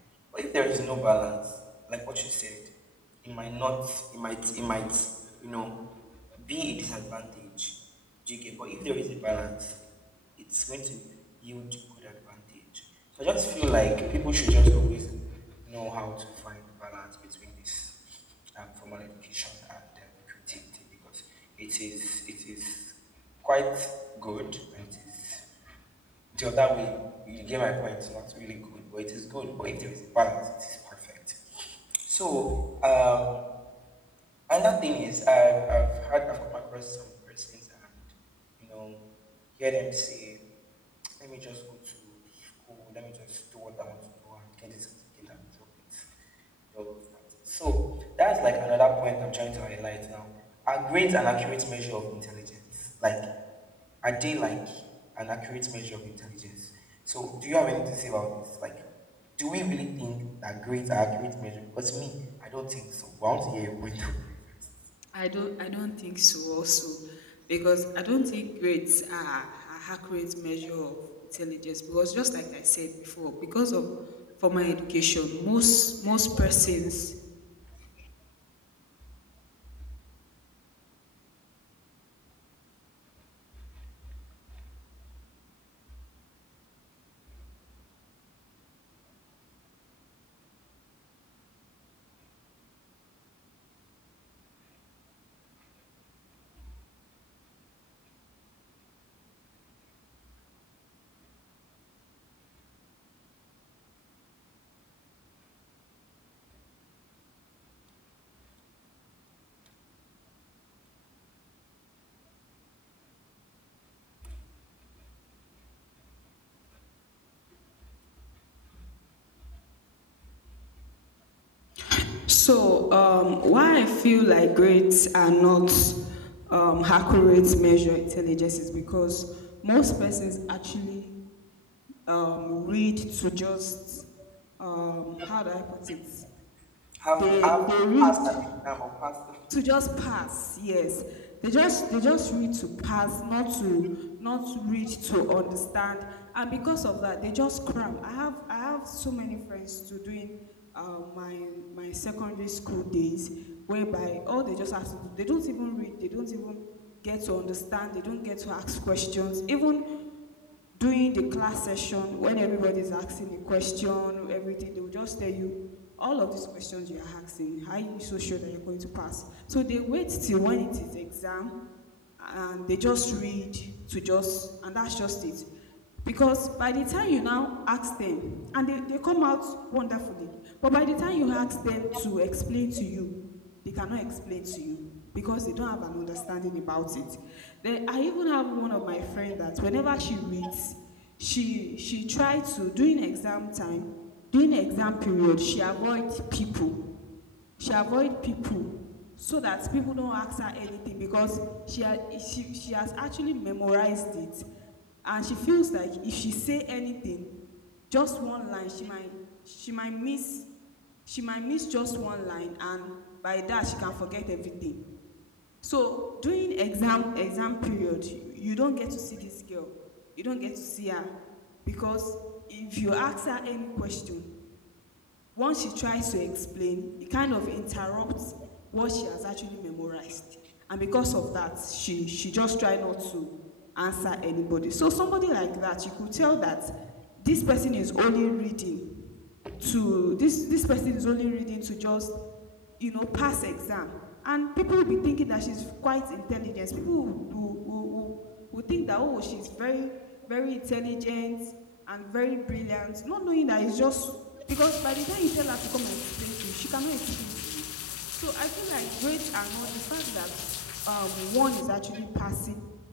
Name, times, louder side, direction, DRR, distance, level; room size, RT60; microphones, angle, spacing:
voice 1, 0.3-1.6 1.9-2.6 3.2-5.1 5.4-5.8 6.3-7.8 8.3-9.8 10.5-11.0 11.4-12.4 12.7-12.8 13.2-15.2 15.7-18.2 18.5-20.6 21.1-21.2 21.6-22.9 23.4-25.8 26.3-33.6 34.5-37.7 38.6-39.0 39.6-40.4 41.0-41.8 42.0-44.0 44.2-44.9 45.2-45.4 45.9-46.0 46.7-47.0 47.4-50.3 50.6-53.3 54.0-54.8 55.2-56.7 57.1-58.8 59.4-64.2 70.6-70.7 134.2-134.4 135.2-135.3 137.0-137.7 138.0-139.5 186.1-186.3 188.7-189.0 190.4-190.5 216.9-217.0 239.4-239.6, right 1 dB, 5° right, 3 dB, 2.8 m, -30 dB
voice 2, 65.1-71.0 71.3-73.9 74.4-77.1 121.8-129.2 129.6-131.1 132.1-134.0 134.6-136.2 137.2-138.1 139.5-143.9 144.2-146.0 146.3-150.3 150.7-153.3 153.7-156.6 157.0-159.8 160.7-165.5 166.0-169.2 169.5-171.5 172.2-175.3 176.1-180.3 180.6-183.1 183.7-184.8 185.1-187.0 187.3-190.7 191.2-193.8 194.3-196.7 197.6-198.7 199.2-201.4 201.7-204.4 205.0-207.3 207.9-209.2 209.5-210.2 211.1-212.9 213.2-214.8 215.6-219.7 220.2-221.1 221.7-222.1 222.5-224.3 225.4-228.1 228.7-230.2 230.7-233.3 233.8-236.6 237.2-239.1 239.6-242.1 242.8-243.9 244.2-248.1 248.5-249.9 250.3-251.4 251.9-254.1 254.5-257.6 258.2-260.5 260.9-262.5, left 2 dB, 65° left, 5 dB, 2.5 m, -27 dB
sound 1, 254.5-261.6, left 12 dB, 80° left, 0.9 m, -37 dB
28.5 x 20.0 x 9.5 m, 1.4 s
head